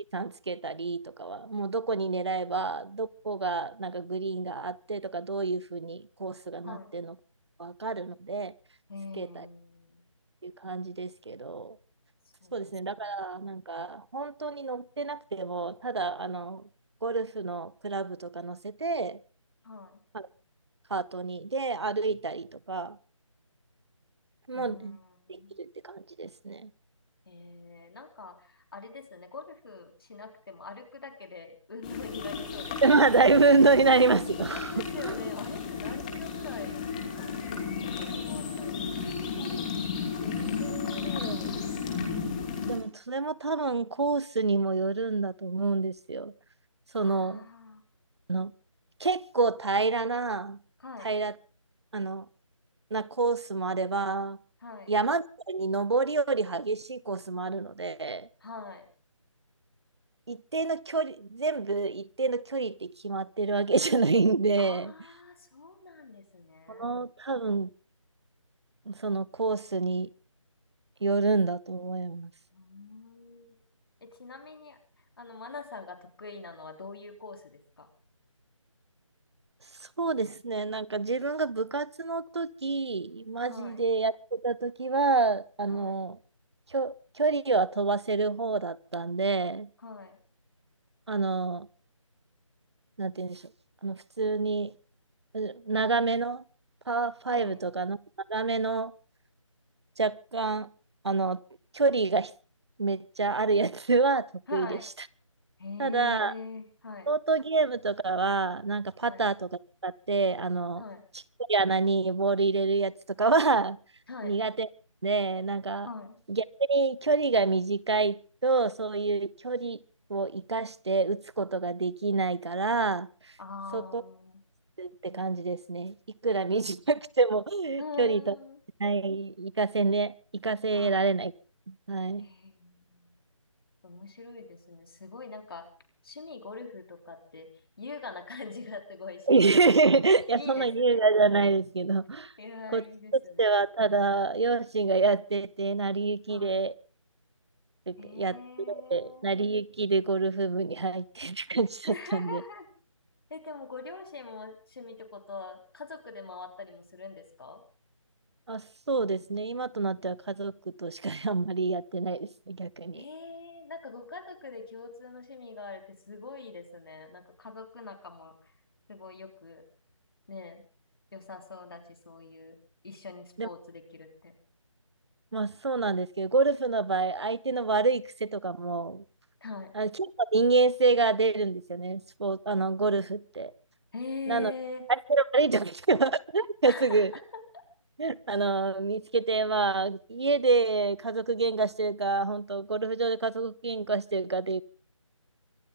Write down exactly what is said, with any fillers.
さんつけたりとかは、もうどこに狙えば、どこがなんかグリーンがあってとか、どういう風にコースがなってんのか分かるので、うつけたりっん。ていう感じですけど、そうですね、そうです。だからなんか、ほんとに乗ってなくても、ただあの、ゴルフのクラブとか乗せて、はい。あ、カートに、で、歩いたりとかうーも、でできん。るって感じですね。へえ、なんかあれですよね、ゴルフしなくても歩くだけで運動になりそうですよまあ、ね。だいぶ運動になりますよ。ですよね。あれって何キロぐらい私もあんまりどれぐらいだろう。でも、それも多分コースにもよるんだと思うんですよ。その、ああ。あの、結構平らなはい。平らあの、なコースもあれば、はい。山みたいに登り降り激しいコースもあるのではい。一定の距離全部一定の距離って決まってるわけじゃないんでああ、そうなんですね。この多分ん、そのコースによるんだと思います。うーん。え、ちなみに、あの、マナさんが得意なのはどういうコースですか？そうですね、なんか自分が部活の時、マジはい。でやってた時は、あはい。の、きょ距離は飛ばせる方だったんではい。あのなんて言うんでしょう、あの、普通に、う長めのパーファイブはい。とかの長めの若干、あの、距離がひめっちゃあるやつは得意はい。でした。へただ、え、はい。ショートゲームとかは、なんかパはい。ターとか使って、あの、はい。ちっこい穴にボール入れるやつとかははい。苦手で、なんか、はい。逆に距離が短いと、そういう距離を生かして打つことができないから、あそこあ。って感じですね。いくら短くてもう距離とーん。ない、生かせね生かせはい。られない。はい。へえ。面白いですね。すごいなんか、趣味ゴルフとかって優雅な感じがすごいして、いや、いいそんな優ですね。雅じゃないですけど、いや、こっちいいですね。としてはただ、両親がやってて、成り行きはい。でてへか、やってて、成え。り行きでゴルフ部に入ってって感じだったんで。え、でもご両親も趣味ってことは、家族で回ったりもするんですか？あ、そうですね、今となっては家族としかあんまりやってないですね、逆に。へえ、なんかご家族で共通の趣味があるってすごいですね。なんか家族仲もすごいよく、ね、良さそうだし、そういう一緒にスでもポーツできるって。ま、そうなんですけど、ゴルフの場合、相手の悪い癖とかも、はい。あ、結構人間性が出るんですよね、スポあの、ゴルフって。へなの相え。手の悪いところがすぐあの、見つけて、まあ、家で家族喧嘩してるか、ほんとゴルフ場で家族喧嘩してるかで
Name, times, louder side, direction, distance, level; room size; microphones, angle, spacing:
voice 1, 0.0-7.1 7.6-8.5 9.2-9.4 10.4-11.8 12.5-16.6 17.0-19.2 20.1-20.3 20.9-23.0 24.5-25.0 25.3-26.7 32.8-35.1 39.4-39.7 40.2-42.3 42.6-46.3 46.9-47.4 48.3-48.5 49.0-50.6 51.0-51.3 51.9-52.3 52.9-54.4 54.9-58.3 60.3-64.9 66.7-67.7 68.9-70.1 71.0-72.3 80.0-86.2 86.7-89.7 91.1-91.7 93.0-93.4 93.8-94.7 95.3-96.4 96.9-98.0 98.3-98.9 100.0-100.7 101.0-101.4 101.7-102.3 102.8-104.3 104.5-104.8 105.8-106.3 107.1-109.5 109.8-110.8 111.5-112.9 113.2-113.8 114.2-114.7 115.0-115.9 116.3-119.8 120.1-123.1 123.7-124.0 124.8-126.0 126.2-128.4 128.8-131.3 131.7-132.3 139.3-142.3 142.7-142.8 143.4-146.7 147.9-148.4 148.7-152.4 158.5-160.5 160.8-163.0 173.4-173.5 175.3-179.0 179.7-179.9 180.2-183.5 184.3-184.5 185.1-187.1 188.0-194.6, right 3 dB, 55° right, 0.8 m, -27 dB
voice 2, 8.9-10.0 12.4-13.2 19.6-20.0 24.5-25.6 27.3-33.0 34.7-36.8 37.2-38.8 47.0-47.8 50.8-51.1 54.6-55.0 58.4-58.9 64.6-66.9 72.5-73.6 74.0-74.8 75.2-77.9 83.5-83.8 85.7-86.0 89.8-90.2 97.3-97.6 104.5-104.9 105.6-107.1 109.0-109.2 110.8-111.0 114.1-114.4 115.8-116.2 123.4-124.4 126.5-126.9 127.8-128.6 130.7-131.0 132.2-133.1 133.8-135.7 136.0-137.5 137.8-139.8 140.1-141.0 142.4-143.6 146.3-146.7 148.0-149.3 151.9-152.7 153.3-157.6 162.9-168.3 168.9-169.6 170.3-170.6 171.1-172.6 172.8-174.3 179.4-179.7 183.9-184.9 186.6-187.4, left 4 dB, 45° left, 3.7 m, -43 dB
sound 1, 31.8-42.8, left 6 dB, 15° left, 2.8 m, -34 dB
25.0 x 14.5 x 3.9 m
figure-of-eight pair, 160°, 17 cm